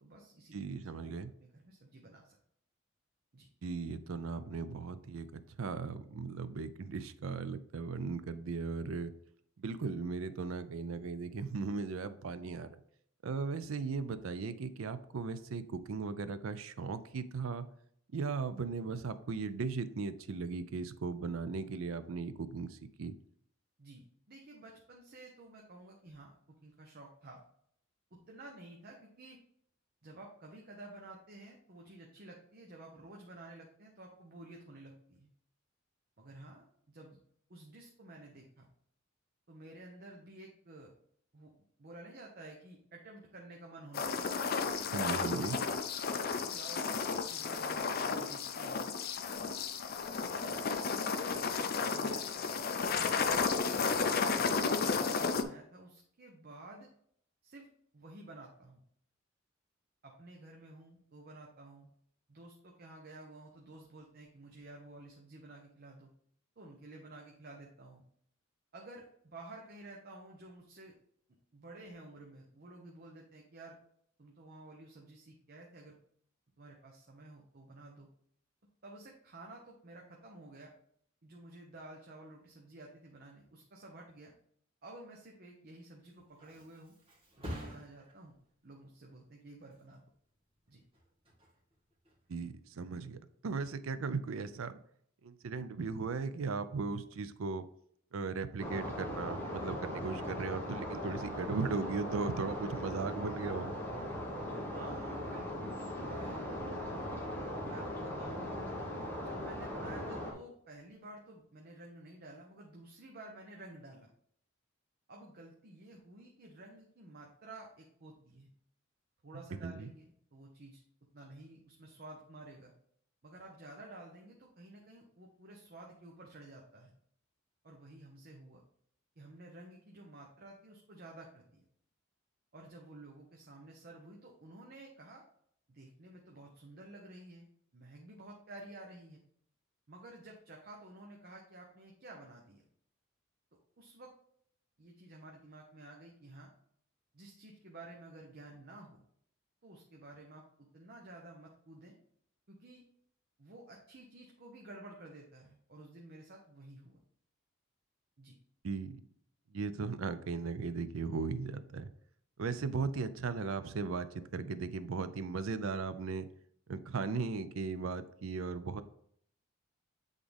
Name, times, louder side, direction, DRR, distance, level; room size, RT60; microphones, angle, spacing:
voice 1, 0.0-0.6 1.0-1.1 1.4-2.4 3.3-3.5 23.8-27.4 28.1-29.4 30.0-35.3 36.2-37.2 37.5-38.7 39.5-40.9 41.3-41.5 41.8-44.3 46.5-46.8 47.3-48.8 50.3-52.3 52.8-56.9 57.4-57.7 57.9-58.8 60.0-61.9 62.3-66.1 66.6-68.0 68.7-70.9 71.5-73.8 74.2-75.9 76.6-78.1 78.8-80.7 81.2-84.3 84.8-87.0 87.4-88.3 88.6-90.0 90.7-90.8 104.7-106.4 107.6-108.5 109.2-114.1 115.1-118.5 119.2-120.8 121.1-122.7 123.2-126.9 127.6-128.6 129.2-131.6 132.5-135.2 135.7-137.5 137.7-139.2 139.9-142.6 143.8-144.1 144.8-146.5 147.1-149.0 149.6-151.9 152.5-152.8 153.4-157.0 158.2-158.4, right 2 dB, 50° right, 0 dB, 0.8 m, -52 dB
voice 2, 0.5-1.3 3.6-9.1 9.6-12.7 13.2-17.7 18.1-23.2 44.9-45.6 92.3-94.8 95.2-97.6 98.1-103.7 119.6-119.9 158.6-159.0 159.5-161.9 162.4-166.3 166.7-168.8, right 4 dB, 85° right, 13 dB, 0.5 m, -37 dB
sound 1, 43.9-55.4, left 5 dB, 50° left, 0.5 m, -33 dB
Thump thud, 85.8-93.3 93.7-94.1, equal, 25° right, 2.1 m, -51 dB
sound 2, 98.6-110.3, left 1 dB, 10° left, 1.4 m, -39 dB
8.1 x 3.7 x 3.4 m, 0.66 s
head